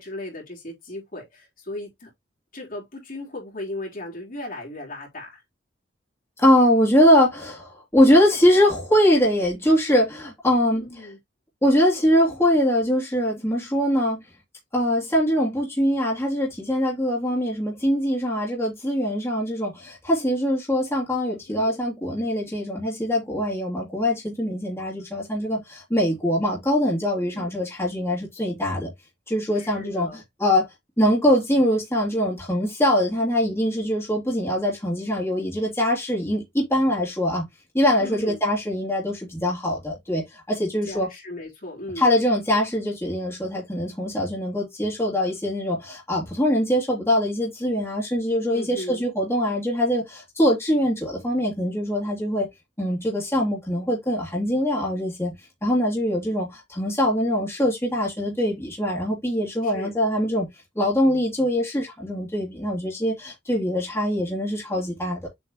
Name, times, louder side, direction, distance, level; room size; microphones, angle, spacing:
voice 1, 0.0-2.1 2.5-5.4 10.8-11.2 21.5-21.7 27.3-27.5 29.5-30.2 38.0-38.5 40.9-42.0 48.5-49.0 59.6-60.0, left 1 dB, 50° left, 4.0 m, -36 dB
voice 2, 6.4-11.1 11.6-14.2 14.7-28.9 29.3-30.6 31.0-37.5 37.7-41.1 41.9-52.5 52.8-60.5 60.8-65.3, equal, 15° left, 2.9 m, -23 dB
7.9 x 4.5 x 3.0 m
head